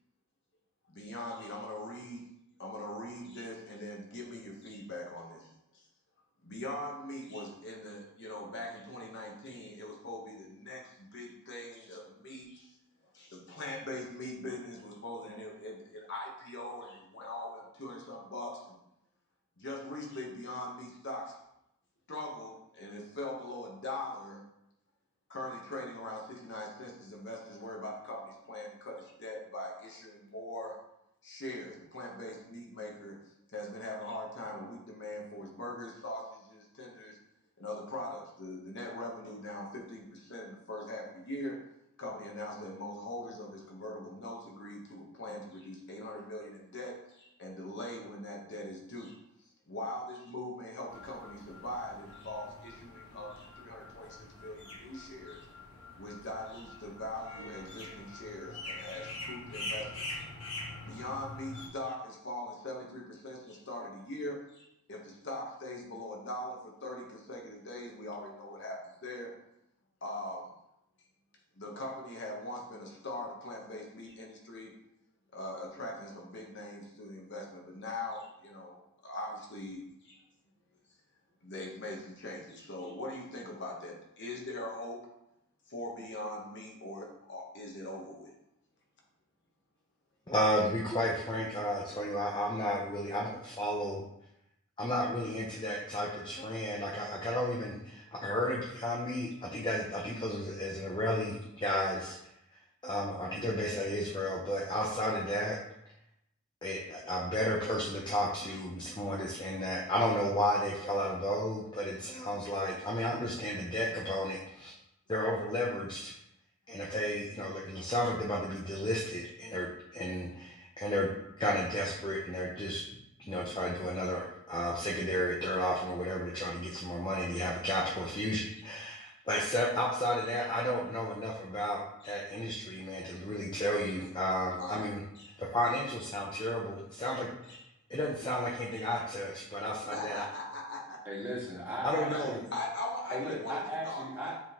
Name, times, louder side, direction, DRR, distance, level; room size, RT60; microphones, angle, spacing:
voice 1, 0.9-2.2 2.6-5.8 6.4-12.8 13.1-18.8 19.6-21.4 22.1-24.4 25.3-30.7 31.2-33.2 33.5-37.2 37.6-41.6 42.0-49.2 49.7-55.5 56.0-60.3 60.8-69.3 70.0-70.5 71.5-74.7 75.3-78.8 79.0-80.2 81.4-85.0 85.7-88.3 92.6-92.7 127.3-127.5 132.0-132.2 134.6-134.9 135.1-135.4 137.5-137.6 139.9-141.0 141.9-142.2 142.5-144.0, left 1 dB, 55° left, -1 dB, 1.2 m, -41 dB
sound 1, 50.9-61.7, left 2 dB, 75° left, 2.0 m, -45 dB
voice 2, 90.3-94.0 94.8-102.2 102.8-105.6 106.6-114.7 115.1-116.1 116.7-121.1 121.4-122.8 123.2-135.0 135.4-137.3 137.9-140.2 141.8-142.4, equal, 20° left, -2 dB, 0.7 m, -33 dB
voice 3, 141.0-142.5 143.1-144.3, equal, 10° right, -6 dB, 1.7 m, -37 dB
7.2 x 3.9 x 3.7 m, 0.81 s
head